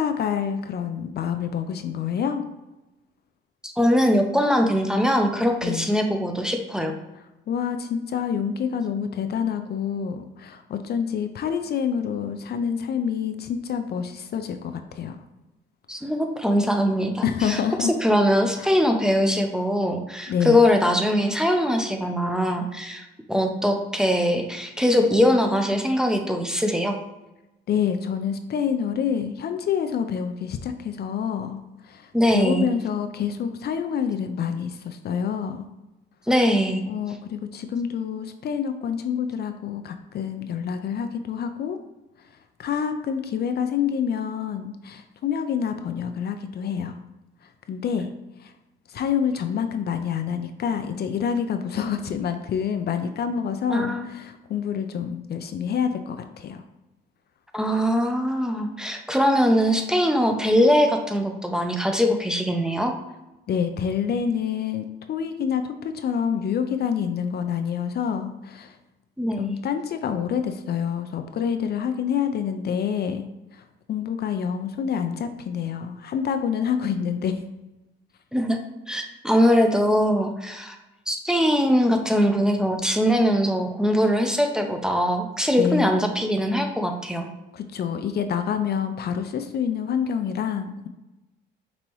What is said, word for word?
살아갈 그런 마음을 먹으신 거예요? 저는 여건만 된다면 그렇게 네. 지내보고도 싶어요. 와, 진짜 용기가 너무 대단하고 어쩐지 파리지앵으로 사는 삶이 진짜 멋있어질 것 같아요. 감사합니다. 혹시 그러면 스페인어 배우시고 네. 그거를 나중에 사용하시거나 어떻게 계속 이어나가실 생각이 또 있으세요? 네, 저는 스페인어를 현지에서 배우기 시작해서 네, 배우면서 계속 사용할 일은 많이 있었어요. 네, 어, 그리고 지금도 스페인어권 친구들하고 가끔 연락을 하기도 하고 가끔 기회가 생기면 통역이나 번역을 하기도 해요. 근데 사용을 전만큼 많이 안 하니까 이제 일하기가 무서워질 만큼 많이 까먹어서 아, 공부를 좀 열심히 해야 될 것 같아요. 아, 그러면은 스페인어 델레 같은 것도 많이 가지고 계시겠네요? 네, 델레는 토익이나 토플처럼 유효 기간이 있는 건 아니어서 좀 네. 딴 지가 오래됐어요. 그래서 업그레이드를 하긴 해야 되는데 공부가 영 손에 안 잡히네요. 한다고는 하고 있는데. 아무래도 스페인 같은 곳에서 지내면서 공부를 했을 때보다 확실히 손에 안 네, 잡히기는 할 것 같아요. 그쵸. 이게 나가면 바로 쓸 수 있는 환경이랑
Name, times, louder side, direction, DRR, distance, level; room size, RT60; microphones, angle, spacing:
voice 1, 0.0-2.4 5.6-5.9 7.5-15.2 17.2-17.9 18.6-18.7 20.3-20.6 27.7-35.7 36.9-41.8 42.6-47.0 47.7-48.1 48.4-48.5 48.9-56.6 63.5-68.7 69.4-77.4 85.6-86.0 87.5-90.9, left 7 dB, 55° left, 7 dB, 0.4 m, -27 dB
voice 2, 3.6-6.9 15.9-17.6 18.0-27.0 32.1-32.7 36.3-36.8 53.7-54.1 57.5-62.9 69.2-69.6 78.3-78.6 78.9-80.8 81.1-87.3, equal, 5° right, 3 dB, 0.6 m, -22 dB
5.3 x 2.9 x 3.0 m, 1.0 s
cardioid pair, 90°, 20 cm